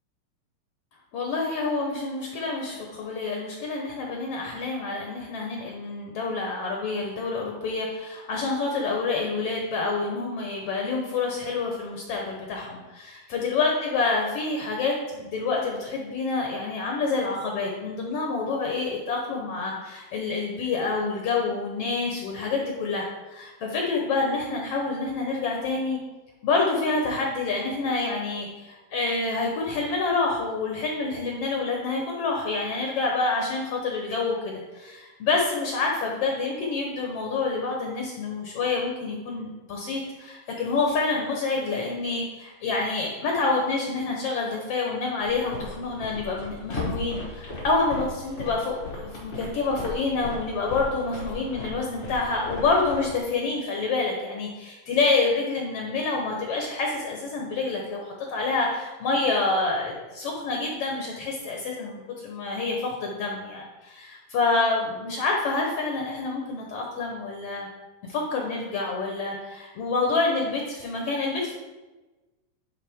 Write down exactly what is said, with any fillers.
والله هو مش المشكلة مش في القابلية، المشكلة إن إحنا بنينا أحلام على إن إحنا هننقل من دولة عربية لدولة أوروبية عشان خاطر أوراق الولاد بقى، وإن هم يبقى ليهم فرص حلوة في المستقبل بتاعهم. فدلوقتي بقى في حاجات دلوقتي بتحيط بينا يعني عاملة زي العقبات، من ضمنها موضوع إيه، التأقلم مع ال البيئة والجو والناس والحاجات دي كلها. ففكرة بقى إن إحنا نحاول إن إحنا نرجع تاني برضه فيها تحدي، لإن إحنا يعني آآ هيكون حلمنا راح، والحلم اللي حلمناه لولادنا هيكون راح، يعني هنرجع بقى عشان خاطر الجو وكده. بس مش عارفة بجد، يمكن يبدو الموضوع لبعض الناس إنه شوية ممكن يكون بسيط، لكن هو فعلًا مزعج، لإن يعني ما اتعودناش إن إحنا نشغّل دفاية وننام عليها وتخنقنا نبقى بن مخنوقين، أول ما البطاطين تبقى فوق مكركبة فوقينا ونبقى برضه مخنوقين من الوزن بتاعها، وبرضه مش دافيانين خلّي بالك، يعني تلاقي الرجل منمّلة وما تبقاش حاسس أساسًا برجلك، لو حطيت عليها مَيّة سخنة جدًا مش هتحس أساسًا من كتر ما هي فاقدة الدم يعني. فمش عارفة هل فعلًا إحنا ممكن نتأقلم والّا نفكّر نرجع والّا وموضوع إن البيت في مكان البيت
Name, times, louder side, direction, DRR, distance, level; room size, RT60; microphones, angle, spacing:
voice 1, 1.1-26.0 26.4-67.7 68.0-71.5, left 3 dB, 70° left, 0 dB, 1.4 m, -27 dB
sound 1, 45.2-53.2, left 2 dB, 90° left, 0.6 m, -37 dB
10.5 x 3.8 x 3.5 m, 1.2 s
omnidirectional pair, 3.7 m